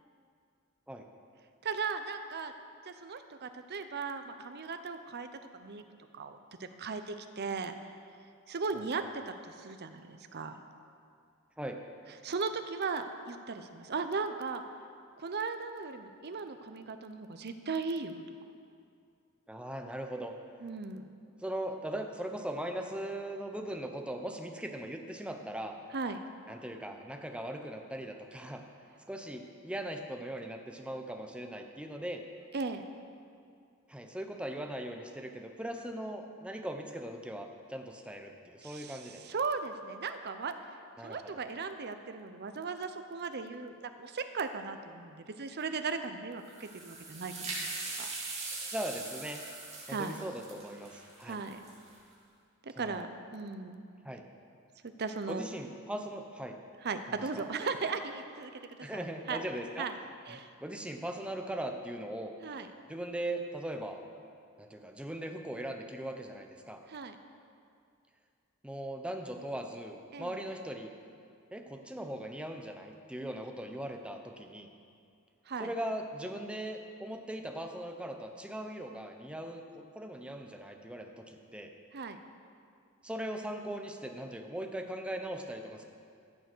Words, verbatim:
はい。ただ、なんか、じゃ、その人が例えば、ま、髪型を変えたとか、メイクとかを例えば変えてきて、すごい似合ってたとするじゃないですか。はい。その時は言ったりします。「あ、なんか、この間のよりも今の髪型の方が絶対いいよ」とか。ああ、なるほど。うん。その、例えばそれこそマイナスの部分のことをもし見つけても言ってしまったら、はい。なんというか、仲が悪くなったりだとか、少し嫌な人のようになってしまうかもしれないっていうので、ええ。はい、そういうことは言わないようにしてるけど、プラスの何かを見つけた時はちゃんと伝えるっていう、そういう感じですか？そうですね、なんか、わその人がなるほど。選んでやってるのに、わざわざそこまで言う、なんかおせっかいかなと思うんで、別にそれで誰かに迷惑かけてるわけじゃないじゃないですそうですね。ほんか。はい。とにそうだと思います。はい。はい。だから、そのうん。はい。そういったそのご自身、パーソナはい。はい、あ、どうぞ。何ですか？続けてください。はい。大丈夫ですか？はい。ご自身パーソナルカラーっていうのを、はい。自分で例えば、なんていうか、自分で服を選んで着るわけじゃないですか。はい。もう男女問わず、周りええ。の人に「え、こっちの方が似合うんじゃない？」っていうようなことを言われた時に、それはい。が自分で思っていたパーソナルカラーとは違う色が似合う、ここれも似合うんじゃないって言われた時って、はい。それを参考にして、なんていうか、もう一回考え直したりとかす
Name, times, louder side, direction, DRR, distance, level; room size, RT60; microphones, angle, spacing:
voice 1, 1.6-2.5 2.9-5.3 5.5-5.8 6.1-7.7 8.5-10.6 12.2-14.6 15.2-18.2 20.6-21.0 25.9-26.2 32.5-32.8 38.6-40.6 41.0-48.1 49.9-50.2 51.2-51.6 52.6-53.1 53.3-53.8 54.8-55.4 56.8-58.5 58.8-59.5 59.8-60.0 60.2-60.5 62.4-62.7 66.9-67.2 70.1-70.4 75.5-75.7 81.9-82.2, right 4 dB, 50° right, 8 dB, 0.7 m, -37 dB
voice 2, 19.5-20.3 21.4-25.8 26.5-28.6 29.1-32.2 33.9-39.2 41.0-41.2 48.6-49.4 49.9-51.4 52.8-53.1 54.0-54.2 55.3-56.6 57.3-57.4 58.8-59.9 60.3-62.3 62.9-64.0 64.6-66.8 68.6-70.9 71.5-74.7 75.6-81.7 83.0-85.8, right 1 dB, 5° right, 4 dB, 0.8 m, -39 dB
sound 1, 46.4-52.0, right 3 dB, 30° right, 2.4 m, -41 dB
14.0 x 6.9 x 6.2 m, 2.3 s
head